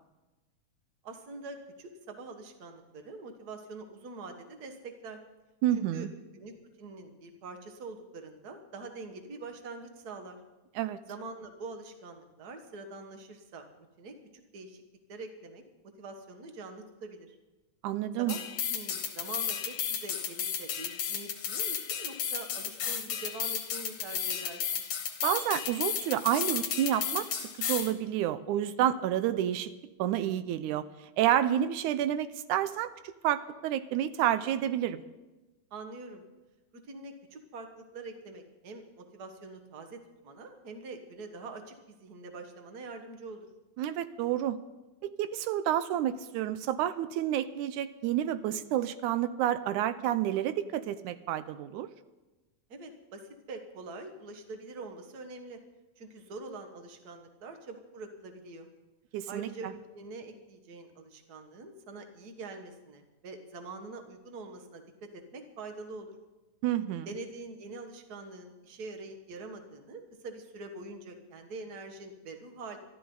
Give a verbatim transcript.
Aslında küçük sabah alışkanlıkları motivasyonu uzun vadede destekler. Hı hı. Çünkü günlük rutininin bir parçası olduklarında daha dengeli bir başlangıç sağlar. Evet. Zamanla bu alışkanlıklar sıradanlaşırsa rutine küçük değişiklikler eklemek motivasyonunu canlı tutabilir. Sabah Anladım. rutininin zamanla tek düze gelirse değiştirmeyi düşünür müsün yoksa alıştığın gibi devam etmeyi mi tercih edersin? Bazen uzun süre aynı rutini yapmak sıkıcı olabiliyor. O yüzden arada değişiklik bana iyi geliyor. Eğer yeni bir şey denemek istersem küçük farklılıklar eklemeyi tercih edebilirim. Anlıyorum. Rutinine küçük farklılıklar eklemek hem motivasyonunu taze tutmana hem de güne daha açık bir zihinle başlamana yardımcı olur. Evet, doğru. Peki bir soru daha sormak istiyorum. Sabah rutinine ekleyecek yeni ve basit alışkanlıklar ararken nelere dikkat etmek faydalı olur? Evet, basit ve kolay ulaşılabilir olması önemli. Çünkü zor olan alışkanlıklar çabuk bırakılabiliyor. Ayrıca Kesinlikle. rutinine ekleyeceğin alışkanlığın sana iyi gelmesine ve zamanına uygun olmasına dikkat etmek faydalı olur. Hı hı. Denediğin yeni alışkanlığın işe yarayıp yaramadığını kısa bir süre boyunca kendi enerjin ve ruh halin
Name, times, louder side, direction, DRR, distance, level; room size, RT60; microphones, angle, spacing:
voice 1, 1.0-5.2 5.7-6.1 6.3-10.4 11.1-13.6 14.0-14.8 15.1-15.6 16.0-17.3 18.2-18.4 18.7-24.6 35.7-36.2 36.9-43.5 52.7-55.6 56.0-58.7 59.3-64.8 65.1-66.1 67.0-72.8, right 3 dB, 40° right, 5 dB, 1.7 m, -44 dB
voice 2, 5.6-6.1 10.8-11.0 17.8-18.4 25.2-27.3 27.6-29.7 30.0-30.9 31.2-32.9 33.2-35.0 43.8-44.6 45.0-51.9 59.1-59.7 66.6-67.1, right 11 dB, 85° right, 12 dB, 2.2 m, -29 dB
sound 1, 18.3-27.9, left 8 dB, 85° left, 3.0 m, -34 dB
25.0 x 13.0 x 4.0 m, 1.1 s
omnidirectional pair, 3.4 m